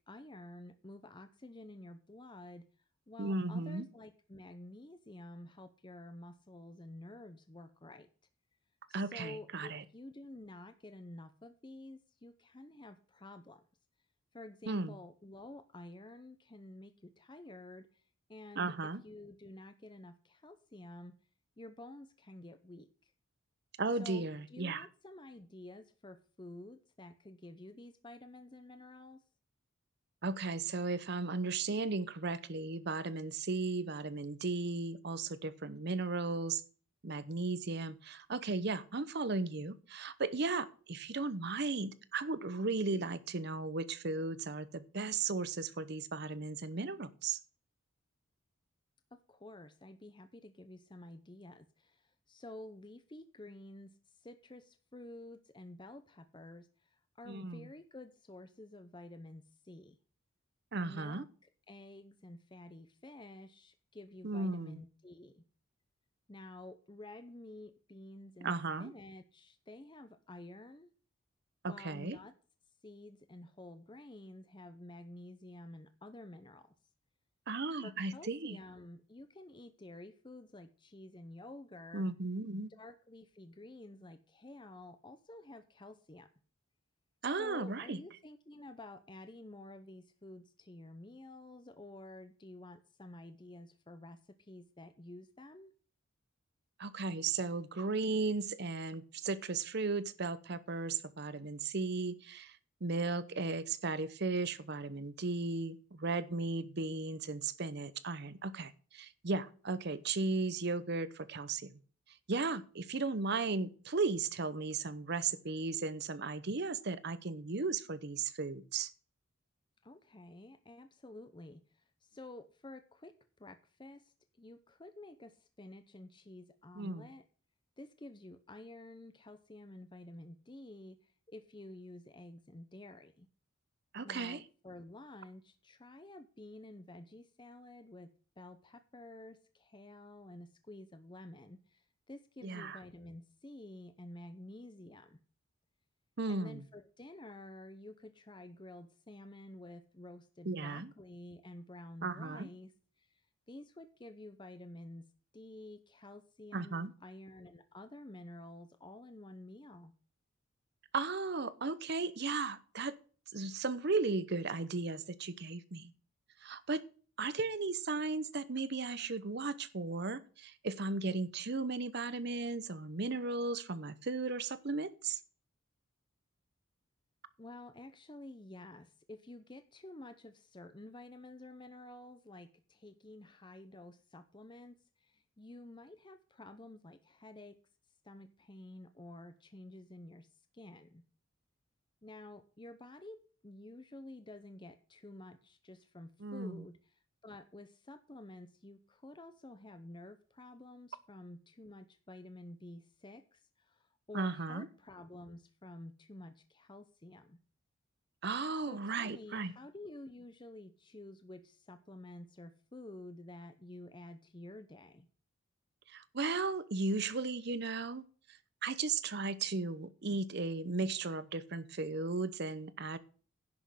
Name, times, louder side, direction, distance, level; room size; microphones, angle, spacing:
voice 1, 0.1-2.6 3.1-8.1 8.9-13.6 14.3-18.0 18.3-18.8 19.0-21.1 21.6-23.1 24.0-29.2 49.1-53.9 54.2-60.0 60.8-61.3 61.7-65.4 66.3-68.5 68.8-70.9 71.6-72.3 72.8-76.7 77.8-82.0 82.7-86.3 87.2-95.7 119.8-123.1 123.4-127.2 127.8-133.3 134.0-138.1 138.4-145.2 146.3-152.7 153.0-153.2 153.5-155.0 155.3-159.9 177.4-187.5 188.0-190.3 190.5-191.0 192.0-193.2 193.4-196.8 197.2-207.4 208.6-215.1, left 1 dB, 20° left, 0.7 m, -51 dB
voice 2, 3.2-3.9 8.9-9.8 14.7-14.9 18.6-19.0 23.8-24.9 30.2-36.6 37.0-47.4 57.3-57.7 60.7-61.2 64.2-64.8 68.4-68.9 71.6-72.2 77.5-78.6 81.9-82.7 87.2-88.0 96.8-111.8 112.3-118.9 126.8-127.1 133.9-134.4 142.4-142.8 146.2-146.6 150.4-150.9 152.0-152.5 156.5-156.9 160.9-162.9 163.3-165.9 166.4-166.8 167.2-175.2 196.2-196.6 204.1-204.7 208.2-209.5 215.9-218.0 218.6-223.0, right 3 dB, 50° right, 0.8 m, -36 dB
10.5 x 6.2 x 6.3 m
head